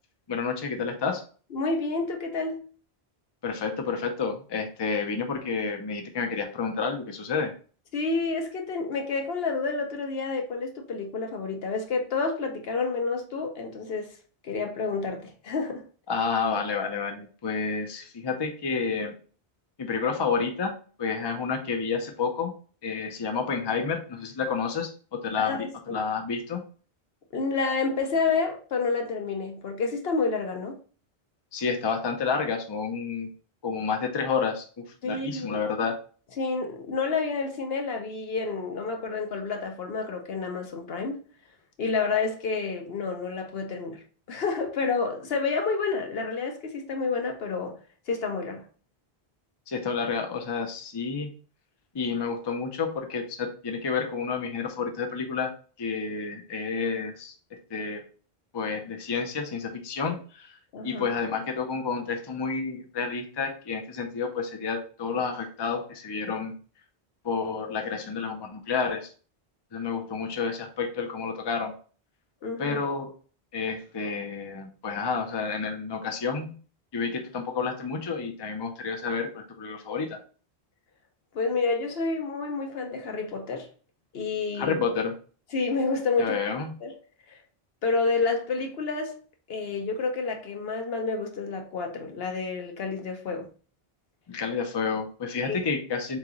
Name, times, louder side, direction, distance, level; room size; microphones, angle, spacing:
voice 1, 0.3-1.2 3.4-7.5 16.1-19.1 19.8-22.5 22.8-26.6 31.5-33.3 33.6-34.7 35.0-36.0 49.7-51.3 51.9-55.5 55.8-57.3 57.7-58.0 58.5-60.6 60.8-66.6 67.2-69.1 69.7-71.7 72.6-73.1 73.5-76.5 76.9-80.2 84.6-85.1 86.2-86.7 94.3-96.2, left 5 dB, 30° left, 0.5 m, -30 dB
voice 2, 1.5-2.7 7.9-14.1 14.4-15.9 25.4-26.0 27.3-30.8 35.0-35.6 36.4-41.2 41.8-47.8 48.1-48.6 60.7-61.1 72.4-72.8 81.3-83.7 84.1-84.8 85.5-86.4 86.8-86.9 87.3-87.4 87.8-89.2 89.5-93.5 95.4-95.6, left 4 dB, 70° left, 1.0 m, -29 dB
3.8 x 3.1 x 3.7 m
omnidirectional pair, 1.0 m